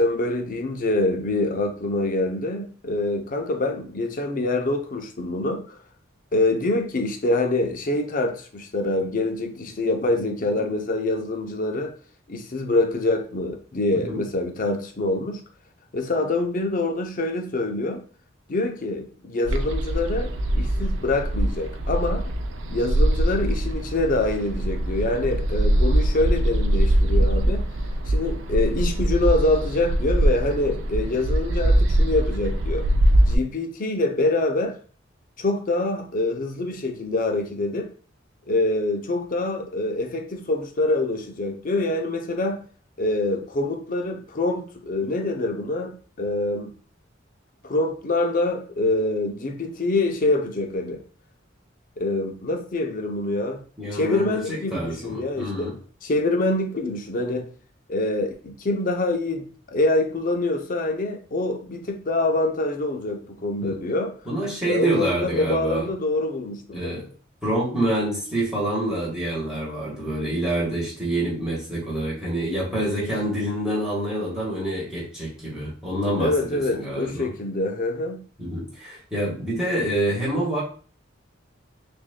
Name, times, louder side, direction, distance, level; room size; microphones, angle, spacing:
voice 1, 0.0-5.8 6.3-12.0 12.3-15.4 15.9-18.0 18.5-22.2 22.7-27.6 28.1-32.9 33.3-34.8 35.4-37.9 38.5-42.6 43.0-46.7 47.6-51.0 52.0-53.6 53.9-55.7 56.0-57.5 57.9-64.1 64.6-67.0 76.2-78.2, left 2 dB, 45° left, 0.6 m, -25 dB
voice 2, 13.9-14.3 53.8-55.7 63.6-63.8 64.2-65.8 66.7-67.1 67.4-77.3 78.4-80.6, right 1 dB, 5° right, 1.5 m, -27 dB
sound 1, 19.4-33.3, right 1 dB, 70° right, 0.5 m, -22 dB
6.1 x 2.6 x 2.2 m
head